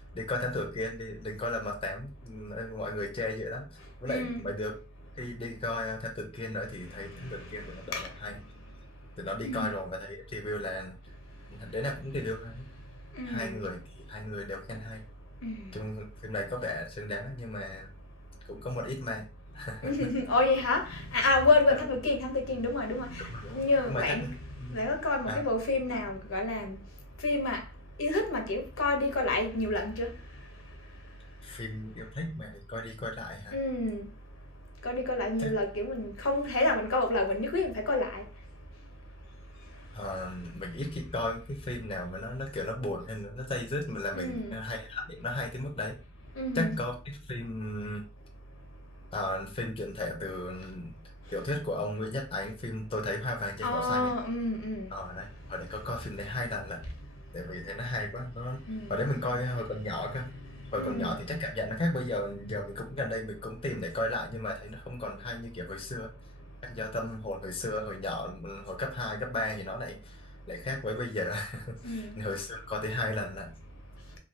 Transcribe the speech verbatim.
đi coi Thám Tử Kiên đi, đừng coi là mặt tám. Ừ, mọi người chê vậy lắm. Với lại Ừ. mấy đứa khi đi coi Thám Tử Kiên nữa thì thấy Thám Tử Kiên của nó đỡ là hay, từ nó đi Ừ. coi rồi và thấy review là đến nào cũng review hay. Ừ. Hai người thì hai người đều khen hay. Ừ. Chung phim này có vẻ xứng đáng nhưng mà cũng có một ít mà. Ồ vậy hả? À, à quên quên Thám Tử Kiên, Thám Tử Kiên đúng rồi đúng rồi. Như Nhưng mà bạn Thám bạn có coi một cái à, bộ phim nào gọi là phim mà yêu thích mà kiểu coi đi coi lại nhiều lần chưa? phim yêu thích mà để coi đi coi lại hả? Ừ. Coi đi coi lại nhiều Thích lần kiểu mình không thể nào mình coi một lần mình nhất quyết mình phải coi lại. Ờ, mình ít khi coi cái phim nào mà nó nó kiểu nó buồn hay là nó dây dứt mà là Ừ. mình nó hay nó hay tới mức đấy. Ừ. Chắc có cái phim ờ, phim chuyển thể từ tiểu thuyết của ông Nguyễn Nhật Ánh, phim Tôi Thấy Hoa Vàng Trên Cỏ Xanh ấy. Ờ, ừ, ừ, Ờ đấy, hồi đấy có coi phim đấy hai lần lận, tại vì thấy nó hay quá. Nó ừ, hồi đấy mình coi hồi còn nhỏ cơ, hồi còn ừ, nhỏ thì chắc cảm nhận nó khác bây giờ. Giờ mình cũng gần đây mình cũng tìm để coi lại nhưng mà thấy nó không còn hay như kiểu hồi xưa. Chắc do tâm hồn hồi xưa, hồi nhỏ, hồi cấp hai cấp ba thì nó lại lại khác với bây giờ. ừ. Hồi xưa coi tới hai lần lận.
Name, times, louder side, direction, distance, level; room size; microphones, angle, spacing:
voice 1, 0.1-4.7 5.1-8.4 9.2-11.0 11.5-12.7 13.2-15.0 15.7-17.9 18.5-19.3 19.5-20.1 21.7-21.8 23.2-23.6 23.9-24.3 24.6-24.8 25.3-25.4 31.4-33.6 35.4-35.5 39.9-45.9 46.5-48.0 49.1-50.9 51.3-54.1 54.9-56.8 57.3-58.6 58.9-60.3 60.7-66.1 66.6-73.5, left 1 dB, 30° left, 0.5 m, -35 dB
voice 2, 4.1-4.4 7.1-7.7 7.9-8.0 9.4-9.7 13.1-13.6 15.4-15.8 19.8-24.3 24.7-26.8 27.2-27.6 28.0-30.1 33.5-34.1 34.8-38.2 44.1-44.6 46.4-46.7 53.6-54.9 58.7-59.0 60.8-61.2 71.8-72.2, left 2 dB, 75° left, 0.7 m, -29 dB
3.0 x 2.2 x 2.6 m
head